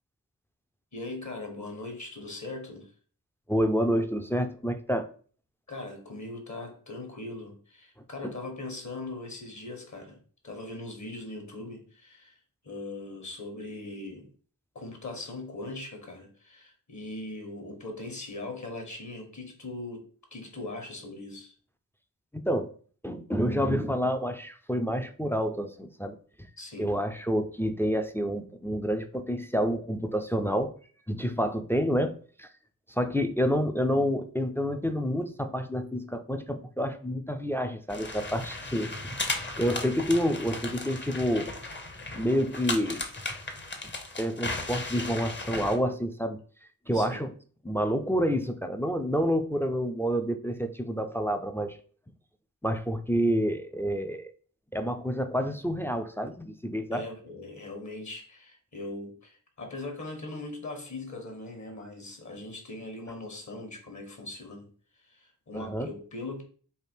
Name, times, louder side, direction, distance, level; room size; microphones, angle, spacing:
voice 1, 0.9-2.9 5.7-10.2 10.4-12.4 12.6-14.3 14.7-21.5 26.6-26.9 38.8-39.0 46.9-47.2 56.9-64.7 65.0-66.4, left 2 dB, 50° left, 1.1 m, -40 dB
voice 2, 3.5-5.1 8.2-8.3 22.3-22.7 23.0-26.2 26.8-30.7 31.1-32.5 32.9-38.9 39.6-41.5 42.1-43.1 44.2-46.4 46.9-47.3 47.6-51.8 52.6-54.3 54.7-57.0 65.5-65.9, equal, 5° left, 0.3 m, -28 dB
sound 1, 37.9-45.8, left 2 dB, 30° left, 0.7 m, -36 dB
3.3 x 2.5 x 4.4 m
wide cardioid pair, 70°, 36 cm